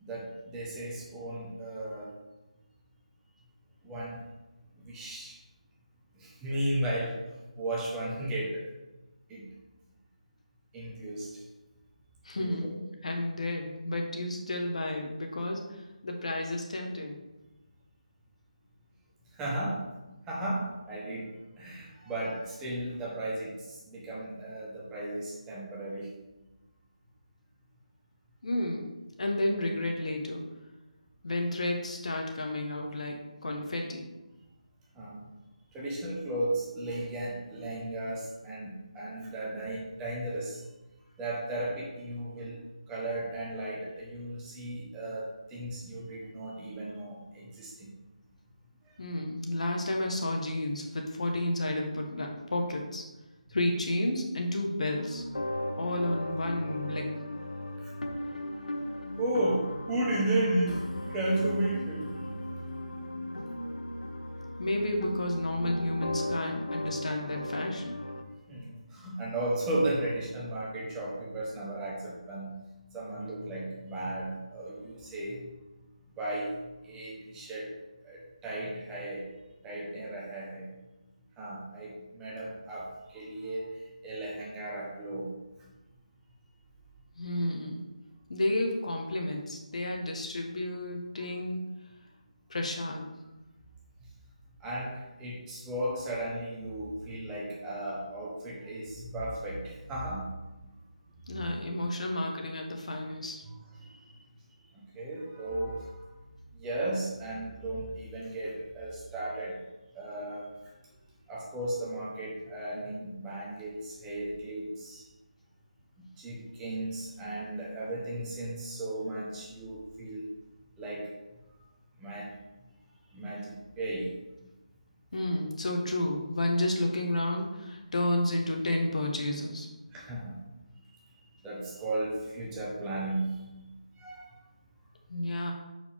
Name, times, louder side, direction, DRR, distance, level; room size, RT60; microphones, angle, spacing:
voice 1, 0.0-2.1 3.8-4.2 4.8-5.4 6.1-7.2 7.6-8.7 9.3-9.5 10.7-11.4 12.3-12.6 19.3-19.9 20.3-26.1 34.9-35.3 35.7-40.6 41.2-42.6 42.9-47.9 57.8-57.9 59.2-62.1 68.5-72.5 72.9-75.6 76.2-77.8 78.0-79.3 79.6-80.7 81.4-85.3 91.2-91.3 94.6-100.3 103.5-104.1 104.9-106.1 106.5-109.6 109.9-110.5 111.3-115.0 116.2-120.2 120.8-121.1 122.0-122.3 123.1-124.1 129.9-130.3 131.4-133.3 134.0-134.2, right 1 dB, 10° right, -5 dB, 1.2 m, -35 dB
voice 2, 12.2-15.6 16.0-17.2 28.4-28.9 29.2-30.4 31.2-34.0 49.0-53.0 53.5-55.2 55.8-57.1 64.6-67.9 87.2-87.8 88.3-91.6 92.5-93.1 101.3-103.4 125.1-129.7 135.1-135.5, left 1 dB, 60° left, 2 dB, 1.4 m, -31 dB
sound 1, 54.9-68.2, left 1 dB, 90° left, 0.9 m, -37 dB
9.4 x 4.7 x 3.6 m, 1.0 s
figure-of-eight pair, 160°, 4 cm